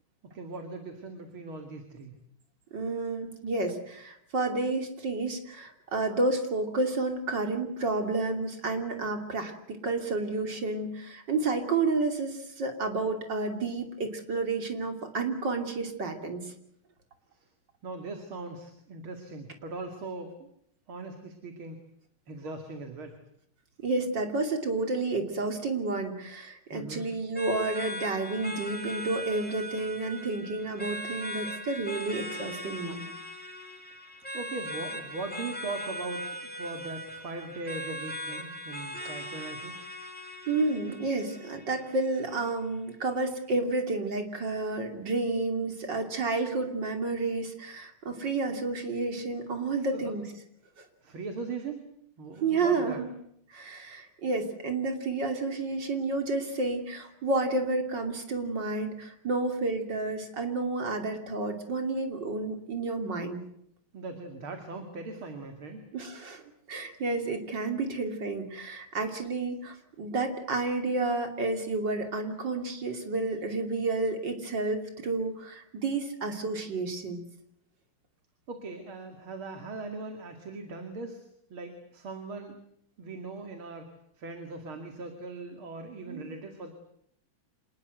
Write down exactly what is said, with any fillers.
Okay, what is the difference between all these three? Mm, yes, for these trees, uh, those focus on current problems and uh, practical solution, and psychoanalysis about uh, deep exploration of unconscious patterns. Now, this sounds interesting, but also, honestly speaking, exhausting as well. Yes, that was a totally exhausting one. Mm-hmm. Actually, you are uh, diving deep into everything and thinking about things. That's the really exhausting one. Okay, wha what do you talk about for that five days a week thing in psychoanalysis? Hmm, yes, uh, that will um, covers everything like uh, dreams, uh, childhood memories, uh, free association, all the So the things. free association? Wh- What is that? Yeah, yes, in the free association, you just say whatever comes to mind, no filters, uh, no other thoughts, only on- in your mind. That that sounds terrifying, my friend. Yes, it can be terrifying. Actually, that idea is your unconscious will reveal itself through these associations. Okay, and has has anyone actually done this? Like someone we know in our friends or family circle or even relatives for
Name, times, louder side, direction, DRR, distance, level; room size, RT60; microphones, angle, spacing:
voice 1, 0.3-2.1 17.3-17.4 17.8-20.5 20.9-21.8 22.3-23.2 26.7-27.1 34.3-39.8 49.8-50.1 51.0-51.9 52.2-53.0 63.9-65.8 78.5-82.6 83.0-86.7, right 3 dB, 85° right, 5 dB, 3.2 m, -40 dB
voice 2, 2.7-16.5 23.8-33.0 39.0-39.1 40.5-50.2 50.8-50.9 52.4-53.1 53.5-63.4 65.9-66.4 66.7-77.2 86.1-86.3, right 3 dB, 60° right, 5 dB, 3.5 m, -30 dB
sound 1, 27.4-42.3, equal, 5° left, 2.3 m, -39 dB
27.0 x 20.0 x 8.0 m, 0.73 s
omnidirectional pair, 2.3 m